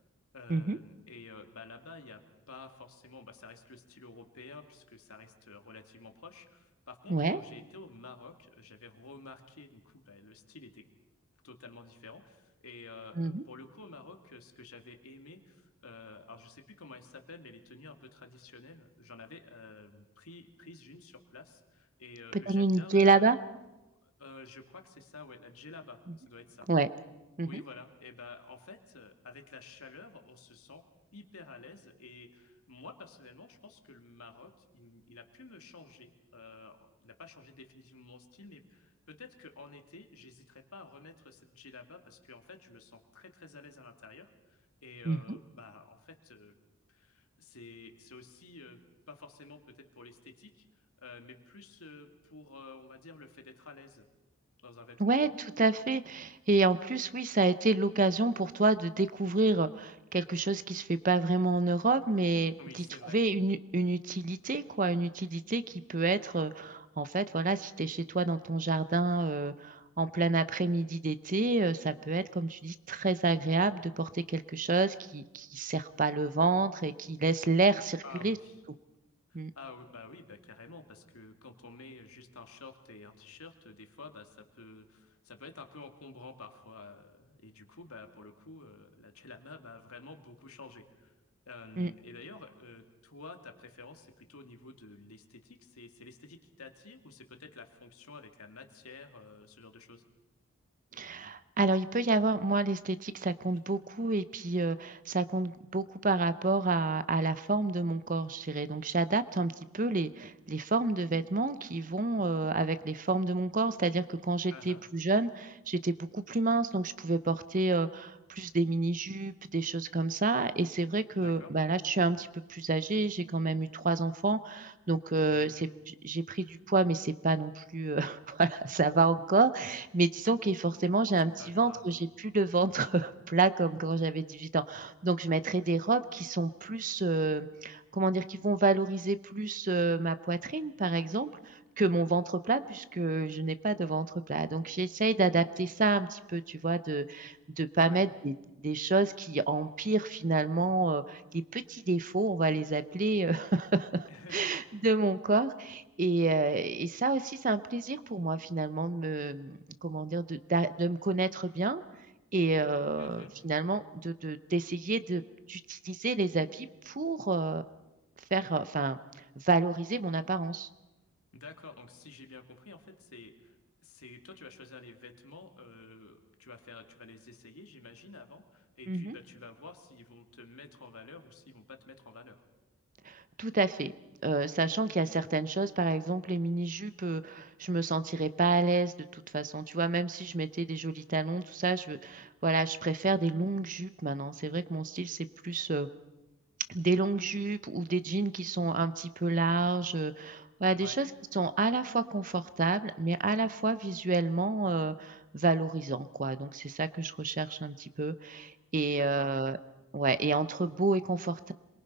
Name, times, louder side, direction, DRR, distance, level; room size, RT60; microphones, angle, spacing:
voice 1, 0.3-2.2 2.5-10.8 11.4-23.3 24.0-26.0 26.3-26.7 27.5-30.8 31.1-46.5 46.9-48.8 49.1-50.6 51.0-54.1 54.6-55.1 62.6-63.2 78.0-78.6 79.3-91.1 91.5-100.0 114.5-114.8 121.1-121.5 125.3-125.5 131.4-132.0 147.8-148.1 154.1-154.6 163.0-163.3 171.3-173.6 173.8-182.5 200.7-201.0 209.0-209.3, left 3 dB, 85° left, 5 dB, 2.3 m, -50 dB
voice 2, 22.5-23.4 26.7-26.9 27.4-27.6 45.1-45.4 55.0-78.4 79.3-79.5 91.8-91.9 101.0-125.7 126.0-148.3 148.6-159.5 159.8-161.8 162.3-165.2 165.5-167.6 168.3-169.0 169.4-170.7 178.9-179.2 183.1-183.9 184.2-195.9 196.7-201.1 201.3-209.6 209.9-211.5, right 3 dB, 35° right, 15 dB, 0.7 m, -29 dB
27.0 x 22.0 x 5.5 m, 1.0 s
head